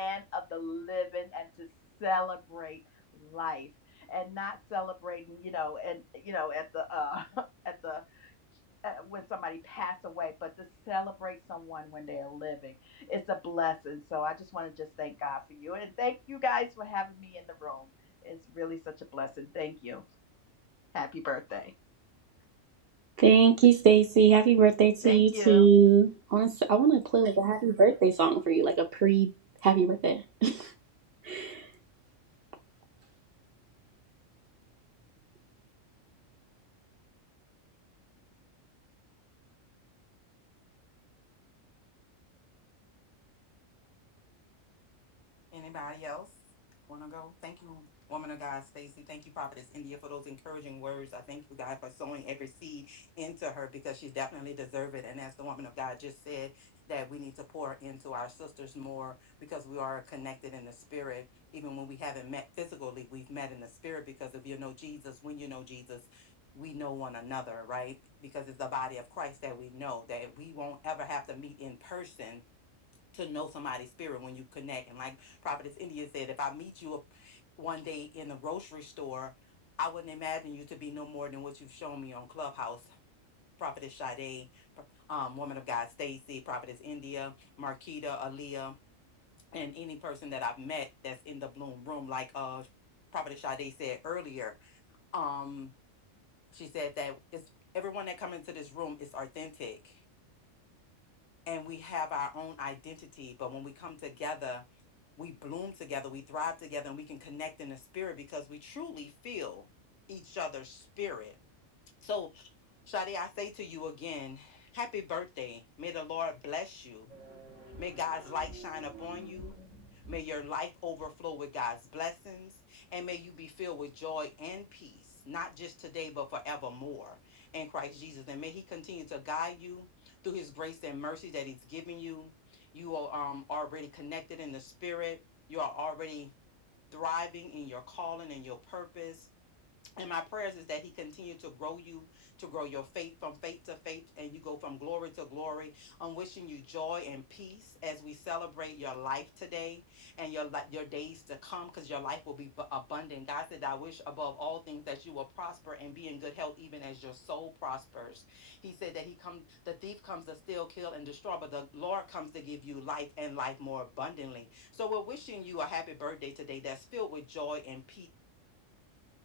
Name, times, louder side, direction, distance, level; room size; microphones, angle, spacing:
voice 1, 0.0-1.5 2.0-2.8 3.1-3.7 4.1-8.3 8.8-17.9 18.2-20.0 20.9-21.7 25.0-25.7, left 5 dB, 90° left, 1.2 m, -36 dB
voice 2, 23.2-29.3 29.6-30.7 31.2-31.7, right 7 dB, 55° right, 0.8 m, -22 dB
voice 3, 45.5-46.3 46.9-61.2 61.5-72.4 73.1-79.3 79.8-83.0 83.6-84.6 85.1-88.8 89.5-92.7 93.1-94.8 95.1-95.7 96.5-97.4 97.7-100.0 101.5-104.6 105.2-109.7 110.1-111.4 112.0-112.5 112.9-117.1 117.8-119.6 120.1-135.2 135.5-136.3 136.9-139.3 140.0-168.1, left 6 dB, 65° left, 1.1 m, -40 dB
sound 1, 117.1-120.5 121.0-121.1, right 2 dB, 75° right, 1.8 m, -49 dB
5.2 x 2.2 x 2.7 m
omnidirectional pair, 1.3 m